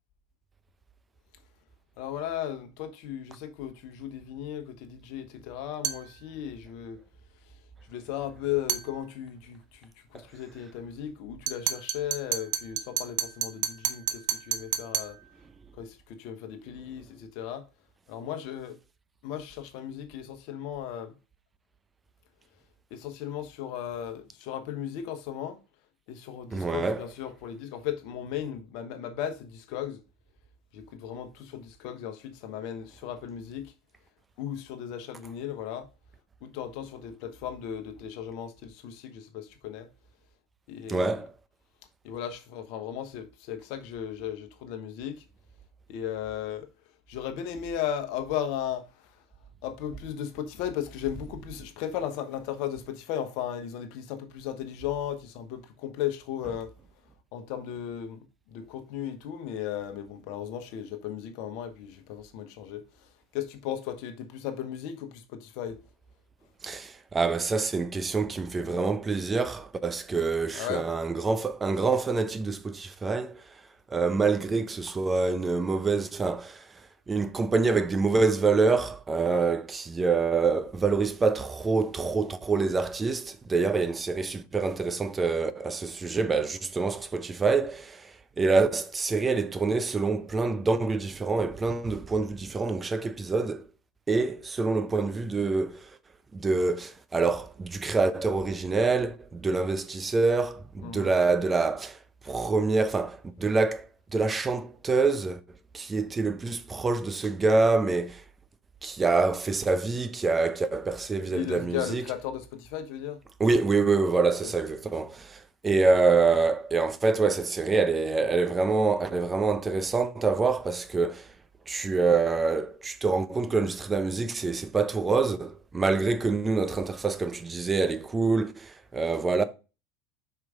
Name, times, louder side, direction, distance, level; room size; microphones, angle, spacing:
voice 1, 2.0-7.0 7.9-15.2 15.7-17.6 18.1-18.8 19.2-21.2 22.9-25.6 26.1-30.0 30.7-33.7 34.4-35.9 36.4-39.9 40.7-41.2 42.0-45.2 45.9-46.7 47.1-48.8 49.6-56.7 57.3-63.1 63.3-65.8 70.5-70.9 79.3-79.4 100.8-101.1 111.3-113.2 114.4-114.5, left 10 dB, 60° left, 1.0 m, -36 dB
sound 1, 5.8-6.1 8.7-8.9 11.5-15.2, right 10 dB, 70° right, 0.6 m, -31 dB
voice 2, 26.5-27.0 40.9-41.3 66.6-73.4 73.9-76.6 77.1-88.1 88.4-93.6 94.1-95.8 96.3-102.0 102.2-103.9 104.1-105.4 105.7-108.2 108.8-112.0 113.4-121.3 121.7-129.4, right 4 dB, 20° right, 0.6 m, -26 dB
5.7 x 4.7 x 3.6 m
hypercardioid pair, 85°, 0 cm